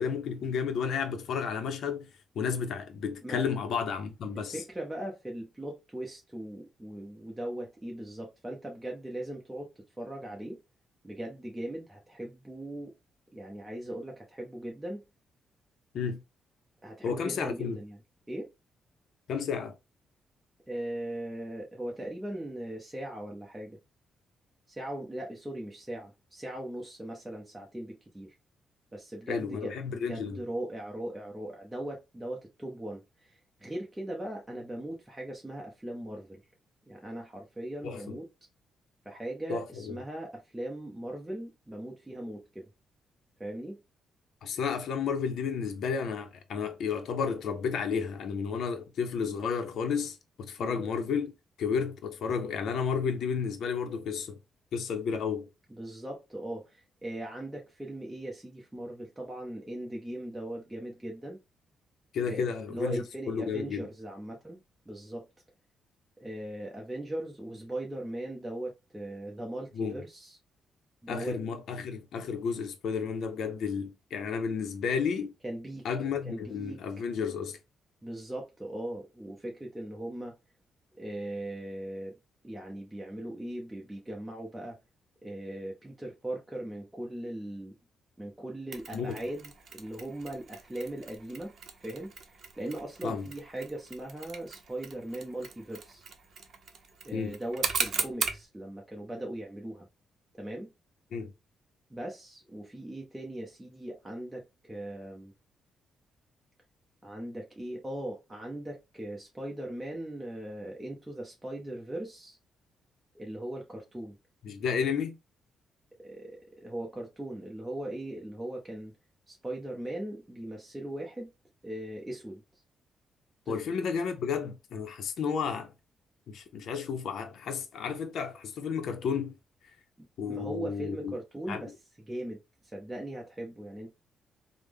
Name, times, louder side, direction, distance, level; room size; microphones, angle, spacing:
voice 1, 0.0-2.1 2.4-4.5 15.9-16.2 17.0-17.8 19.3-19.8 29.3-30.4 37.8-38.2 39.5-40.0 44.4-51.3 51.6-54.4 54.7-55.5 62.1-63.0 63.3-63.8 69.7-70.0 71.1-75.3 75.8-77.6 88.9-89.2 93.0-93.3 97.1-97.4 101.1-101.3 114.4-115.2 123.5-125.7 126.3-129.4 130.2-131.1 131.5-131.7, left 6 dB, 70° left, 0.5 m, -32 dB
voice 2, 4.3-10.6 11.0-12.9 13.3-15.0 16.8-18.0 18.3-18.5 20.7-23.8 24.7-28.3 28.9-36.4 36.9-38.3 39.0-42.7 43.4-43.8 50.6-50.8 55.7-61.4 62.3-64.6 64.9-65.3 66.2-70.4 71.0-71.4 75.4-75.9 76.2-77.0 78.0-80.3 81.0-82.2 82.4-84.8 85.2-87.7 88.2-91.5 91.8-96.1 97.1-99.9 100.3-100.7 101.9-105.3 107.0-112.4 113.1-114.2 116.0-118.9 119.3-121.3 121.6-122.4 123.5-123.6 130.0-131.7 132.0-133.9, right 1 dB, 10° right, 0.7 m, -39 dB
Mechanisms, 88.7-98.5, right 6 dB, 60° right, 0.6 m, -38 dB
3.2 x 2.0 x 3.4 m
cardioid pair, 110°, 0 cm